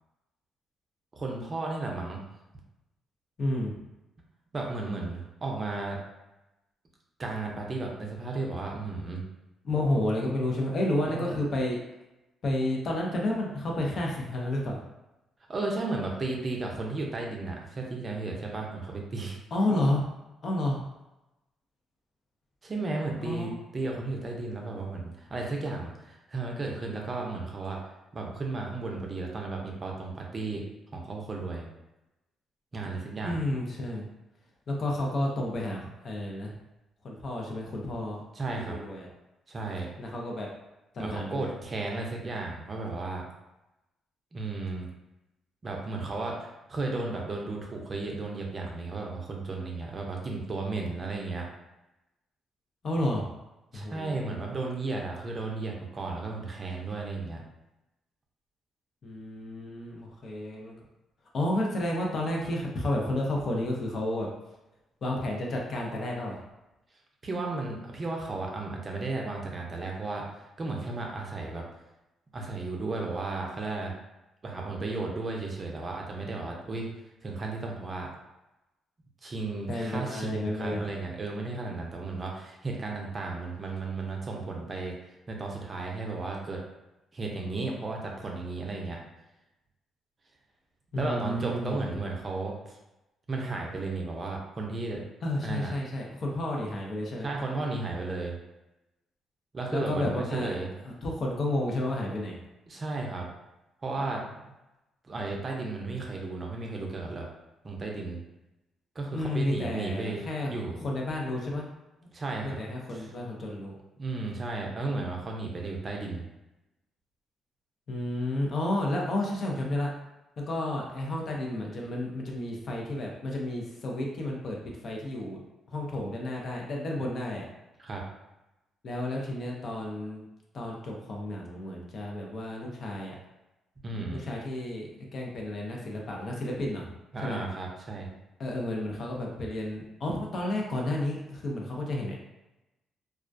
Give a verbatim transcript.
คนพ่อนี่แหละมั้งอืมแบบเหมือนเหมือนออกมากลางงานปาร์ตี้แบบในสภาพที่แบบว่าอืมโมโหอะไรก็ไม่รู้ใช่ไหมเอ้ยหรือว่านั่นก็คือไปไปตอนนั้นจำได้ว่ามันเข้าไปฆ่าใครทางนั้นหรือเปล่าเออใช่เหมือนแบบตีตีกับคนที่อยู่ใต้ดินน่ะใช่ที่แกเห็นใช่ปะเหมือนเขาไปตี อ๋อเหรออ๋อเหรอใช่ไหมเหมือนตีอ๋อตีกับคนที่อยู่ใต้ดินแล้วแบบว่าเหมือนอะไรสักอย่างทำให้เกิดขึ้นแล้วก็เหมือนเขาอะแบบขึ้นมาข้างบนพอดีแล้วตอนนั้นแบบมีปาตรงปาร์ตี้ของครอบครัวรวยงานอะไรสักอย่างอืมใช่แล้วก็เขาก็ตรงไปหาอะไรนะคนพ่อใช่ไหมคนพ่อที่ใช่ครับรวยๆอะใช่แล้วเขาก็แบบเหมือนเขาโกรตั้งด่านไปเลยธแค้นอะไรสักอย่างว่าแบบว่าอืมแบบเหมือนเขาว่าเคยโดนแบบโดนดูถูกเคยโดนเหยียดหยามอะไรเงี้ยว่าแบบว่าคนจนอะไรเงี้ยแบบว่ากลิ่นตัวเหม็นอะไรเงี้ย เอาเหรอโอ้โหใช่เหมือนแบบโดนเหยียดอ่ะคือโดนเหยียดมาก่อนแล้วก็โดนแทงด้วยอะไรอย่างเงี้ยอืมโอเคมันก็อ๋อก็แสดงว่าตอนแรกที่เขาแบบเขาเลือกครอบครัวนี้ก็คือเขาแบบวางแผนจะจัดการแต่แรกแล้วเหรอพี่ว่ามันพี่ว่าเขาอะอ่ะอาจจะไม่ได้วางจากการแต่แรกเพราะว่าก็เหมือนแค่มาอาศัยแบบอาศัยอยู่ด้วยแบบว่าเขาเรียกอะไรหาผลประโยชน์ด้วยเฉยๆแต่ว่าอาจจะไม่ได้แบบว่าอุ้ยถึงขั้นที่ต้องแบบว่าชิงแบ่งค่ากันอะไรชิงกันอะไรอย่างนั้นเลยเหรอเงี้ยเออไม่ได้ขนาดนั้นแต่ว่าเหมือนว่าเหตุการณ์ต่างๆมันมันมันมันมันส่งผลไปในตอนสุดท้ายให้แบบว่าเกิดเหตุอย่างนี้เพราะว่าจากผลอย่างนี้อะไรอย่างเงี้ย อืแล้วแบบตอนจบก็เหมือนมโอเคเหมือนเขามันหายไปเลยนี่แบบว่าคนที่เออใช่อันนั้นอ่ะใช่ใช่คนพ่อนี่หายไปเลยใช่ไหมใช่คนพ่อหนีหายไปเลยแล้วคือแล้วก็แบบมันแบบว่าอ่าไม่เฉลยทุกคนก็งงใช่ไหมว่าหายไปไหนใช่ครับเพราะว่าไอ้ใต้ดินมันไม่มีใครรู้เนาะไม่มีใครรู้เกี่ยวกับแบบตรงใต้ดินก็คืออืเขาไปหนีมมีแต่หนีไปแค่อยู่คนในบ้านรู้ใช่ไหมใช่ครับมีแต่แค่คนบ้านคนจนรู้อืมใช่แล้วก็เหมือนว่าเขาหนีไปอยู่ใต้ดินอืมอ๋อแล้วอ๋อใช่ใช่ผมจำได้ละแล้วก็ไอ้ห้องใต้ดินมันจะมันมันจะมีไฟที่แบบมันจะมีสวิตช์ที่มันเปิดปิดไฟที่อยู่ห้องโถงด้านหน้าได้ด้านด้านบนได้อะ ครับแล้วแล้วทีเนี้ยตอนตอนจบของหนังเหมือนจะแบบว่าลูกชายอ่ะอืมลูกชายที่แกล้งเป็นอะไรนักศิลปะนักศิลปินเหรออ่าอ่าใช่ไหมครับใช่เออเออเหมือนเหมือนเขาก็แบบไปเรียนอ๋อเพราะตอนแรกก่อนหน้านี้คือเหมือนเขาก็จะเห็นเนี่ย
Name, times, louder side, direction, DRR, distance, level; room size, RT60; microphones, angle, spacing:
voice 1, 1.1-2.2 4.5-6.0 7.2-9.2 11.0-11.3 15.5-19.4 22.6-27.8 28.1-30.6 30.9-31.7 32.7-33.4 38.3-38.8 39.5-39.9 41.0-43.3 44.3-44.9 45.6-51.5 53.7-57.4 67.2-70.3 70.6-71.6 72.3-73.9 74.4-76.9 77.2-78.1 79.2-84.9 85.3-86.6 87.1-89.0 91.0-92.8 93.3-95.0 95.4-95.7 97.2-98.3 99.5-100.7 102.7-103.3 103.8-104.5 105.0-107.3 107.6-108.2 109.0-110.2 110.5-110.8 112.1-112.6 112.9-113.1 114.0-116.2 127.8-128.0 133.8-134.3 137.1-138.1, right 3 dB, 35° right, 0 dB, 0.5 m, -34 dB
voice 2, 3.4-3.9 9.6-11.8 12.4-14.8 19.5-20.1 20.4-20.8 23.2-23.5 33.2-34.1 34.7-36.5 37.0-38.2 38.6-39.1 40.0-40.5 40.9-41.5 52.8-53.2 53.7-54.3 59.0-60.7 61.3-64.3 65.0-66.4 79.7-80.8 90.9-91.8 95.2-97.3 99.7-100.5 100.8-102.4 109.1-111.7 112.0-112.1 112.4-113.8 117.9-119.9 120.5-124.6 124.8-125.4 125.7-127.5 128.8-130.2 130.5-133.1 134.1-136.9 137.2-137.4 138.4-142.2, left 1 dB, 50° left, -1 dB, 0.5 m, -31 dB
2.3 x 2.1 x 2.5 m, 0.97 s
cardioid pair, 90°, 0 cm